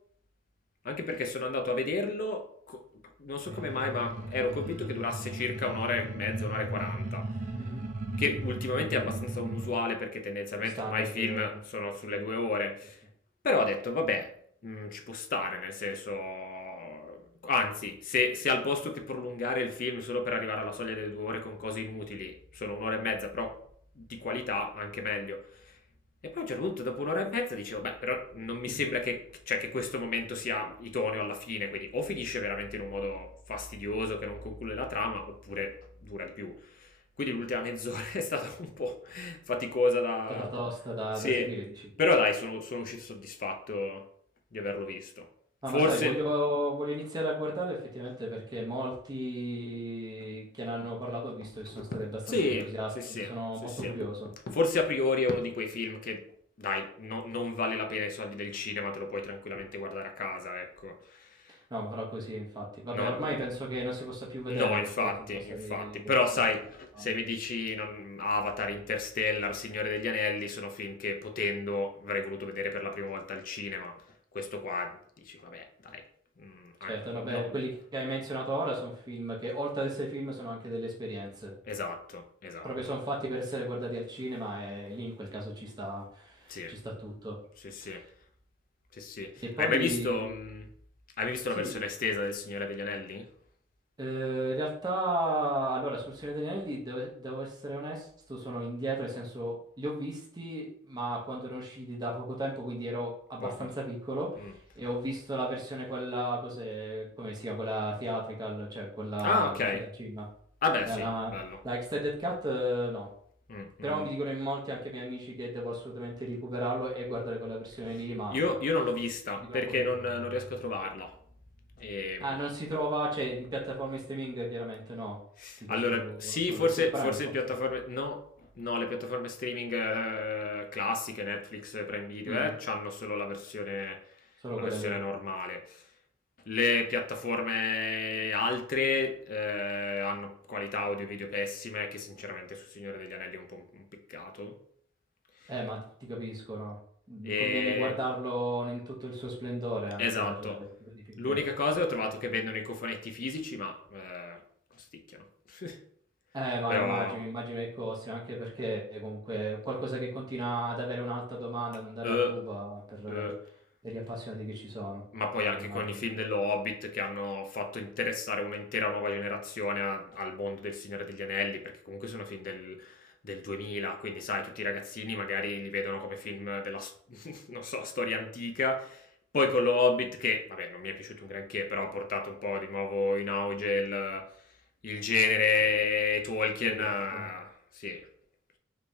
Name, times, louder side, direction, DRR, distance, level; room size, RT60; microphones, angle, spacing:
voice 1, 0.8-2.8 3.2-7.3 8.2-13.0 13.4-14.3 14.6-23.5 24.0-25.4 26.2-35.7 36.0-36.9 37.2-40.5 41.2-41.5 42.0-44.0 44.5-45.3 45.7-46.1 51.7-52.0 52.3-52.7 52.9-53.3 53.6-53.9 54.5-56.2 56.6-61.3 62.9-63.2 64.5-74.0 74.3-75.0 75.3-76.0 76.4-77.4 81.7-82.7 86.5-86.7 87.6-88.0 88.9-89.3 89.6-90.7 91.2-93.3 103.4-103.7 104.4-104.5 109.2-109.8 110.6-111.6 113.5-114.1 118.3-121.1 121.8-122.4 125.4-134.0 134.6-135.8 136.5-144.5 147.2-148.0 150.0-150.6 151.2-154.4 155.1-155.8 156.7-157.2 162.0-162.4 163.1-163.4 165.1-179.0 179.3-184.3 184.8-188.0, left 3 dB, 50° left, 5 dB, 0.5 m, -32 dB
sound 1, 3.5-9.7, right 2 dB, 40° right, 0.4 m, -36 dB
voice 2, 10.8-11.4 12.1-12.2 28.7-28.8 40.4-41.6 45.6-54.3 61.7-65.1 65.5-66.4 66.9-67.1 76.8-81.5 82.6-87.4 87.8-88.0 89.4-90.3 91.5-91.8 94.0-104.4 104.8-110.2 110.9-111.3 111.6-113.1 113.8-118.5 119.4-119.9 122.2-125.2 125.6-126.2 126.5-127.1 132.3-132.5 134.4-134.9 145.5-146.7 147.1-151.4 156.3-163.3 163.8-165.0 165.4-165.8 186.6-186.8 187.1-187.2, right 1 dB, 20° right, -3 dB, 0.8 m, -35 dB
3.3 x 3.1 x 2.6 m, 0.62 s
head